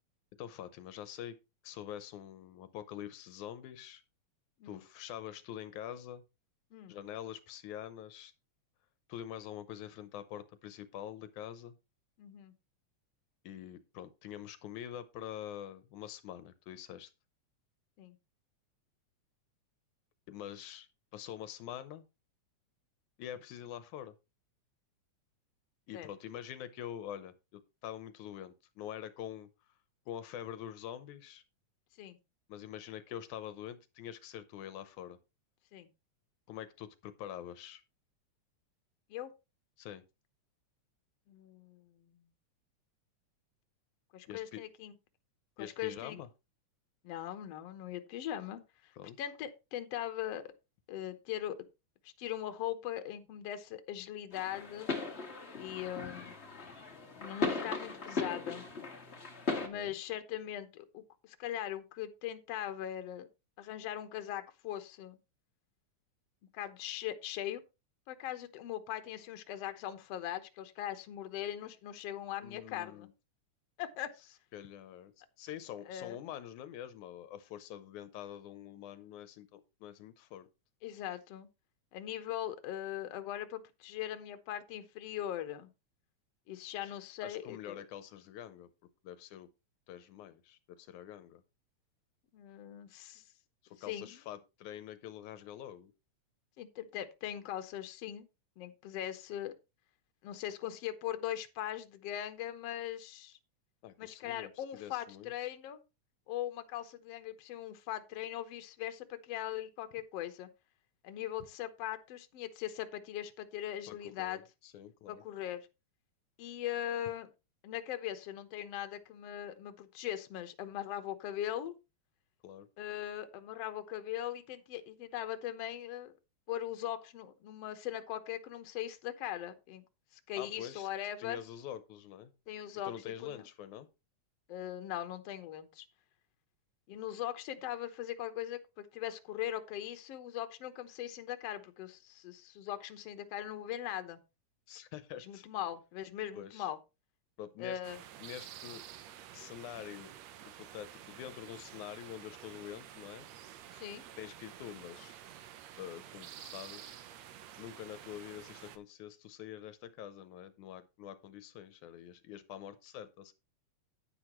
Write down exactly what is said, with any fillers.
Então, Fátima, já sei que se houvesse um apocalipse de zombies, tu Hum, fechavas tudo em casa, hum. janelas, persianas, tudo e mais alguma coisa em frente à porta principal da casa Uhum. e pronto, tínhamos comida para uma semana, que tu disseste. Sim. Mas passou uma semana e é preciso ir lá fora. E pronto, Certo. imagina que eu, olha, eu estava muito doente. Não era com, com a febre dos zombies, Sim. mas imagina que eu estava doente e tinhas que ser tu aí lá fora. Sim. Como é que tu te preparavas? Eu? Sim, Hum, com as este, coisas que pi- tenho aqui. em- Com as este coisas que tenho aqui. pijama? Não, não, não ia de pijama. Pronto. Portanto, te- tentava eh, ter, o- vestir uma roupa em que me desse agilidade e hum, não ficar muito pesada. Ok. Mas certamente, o que- se calhar o que tentava era arranjar um casaco que fosse um bocado che- cheio. Por acaso, o meu pai tem assim uns casacos almofadados que eles, se calhar, se morderem, não, não chegam à minha carne. Hum, se calhar. Sim, são, são Eh, humanos na mesma. A força de dentada de um humano não é assim, tão, não é assim muito forte. exato. A nível, eh, agora para proteger a minha parte inferior, isso já não Acho que o sei. melhor é calças de ganga, porque deve ser o que protege mais. Deve ser a ganga. Eh, s- Se for calças de sim, fato de treino, aquilo rasga logo. sim, te- te- tenho calças, sim. Nem que pusesse, não sei se conseguia pôr dois pares de ganga, mas, Ah, mas se calhar conseguias, se um quisesses fato de muito. treino ou uma calça de ganga e por cima um fato de treino ou vice-versa para criar ali qualquer coisa. A nível de sapatos, tinha de ser sapatilhas para ter Para correr, agilidade sim, para claro. correr. E eh, na cabeça eu não tenho nada que me, me protegesse, mas amarrava o cabelo, Claro. eh, amarrava o cabelo e, tenti- e tentava também eh, pôr os óculos nu- numa cena qualquer que não me saísse da cara. Em- se Ah, caísse ou pois, tu tinhas whatever, os óculos, não é? tenho os E tu não óculos e tens punha. lentes, foi não? Eh, não, não tenho lentes. E nos óculos tentava fazer qualquer coisa que, para que tivesse que correr ou caísse, os óculos nunca me saíssem da cara, porque eu, se, se os óculos me saírem da cara eu não vou ver nada. Vejo Certo. muito mal, vejo mesmo muito Pois. mal. Pronto, neste, Eh, neste cenário hipotético, dentro de um cenário onde eu estou doente, não é? sim. Tens que ir tu, mas ah, como tu sabes, nunca na tua vida, se isto acontecesse, tu saías desta casa, não é? Não há, não há condições, era, ias, ias para a morte certa.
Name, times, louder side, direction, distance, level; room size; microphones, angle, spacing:
voice 1, 0.4-1.4 1.6-4.0 4.6-6.2 6.9-8.3 9.1-11.8 13.4-17.1 20.3-20.9 21.1-22.1 23.2-24.1 25.9-29.5 30.1-31.4 32.5-35.2 36.5-37.8 39.8-40.0 44.3-44.6 45.6-46.3 49.0-49.2 59.5-60.0 72.4-73.1 74.5-75.1 75.4-80.5 86.8-86.9 87.2-88.7 89.0-89.5 89.9-91.4 93.7-95.9 103.8-105.3 113.9-115.2 122.4-122.7 130.4-130.9 131.2-132.3 132.8-133.9 144.7-145.5 146.4-146.7 147.4-147.8 148.2-148.8 149.3-150.1 150.4-153.3 154.2-155.2 155.8-157.0 157.6-163.3, left 11 dB, 80° left, 2.2 m, -45 dB
voice 2, 12.2-12.5 18.0-18.2 25.9-26.1 32.0-32.2 35.7-35.9 39.1-39.3 41.3-42.2 44.1-44.9 45.6-46.2 47.0-48.6 49.2-50.4 50.9-51.6 52.2-54.9 55.6-56.3 57.2-58.6 59.6-63.3 63.6-65.2 66.5-67.6 68.1-73.1 73.8-74.1 75.9-76.2 80.8-81.5 81.9-85.7 86.5-87.8 92.3-93.2 93.9-94.2 96.6-98.3 98.6-99.5 100.2-103.4 104.0-105.8 106.3-110.5 111.0-114.4 115.1-115.6 116.4-117.3 117.6-121.7 122.8-126.1 126.5-129.8 130.3-131.4 132.5-132.9 133.2-133.4 134.5-135.9 136.9-144.2 145.2-146.8 147.6-148.0 153.7-154.0, left 12 dB, 65° left, 1.9 m, -40 dB
sound 1, 54.3-59.7, left 3 dB, 30° left, 1.4 m, -38 dB
sound 2, 147.8-158.8, right 10 dB, 70° right, 2.0 m, -50 dB
10.0 x 9.9 x 3.1 m
omnidirectional pair, 3.5 m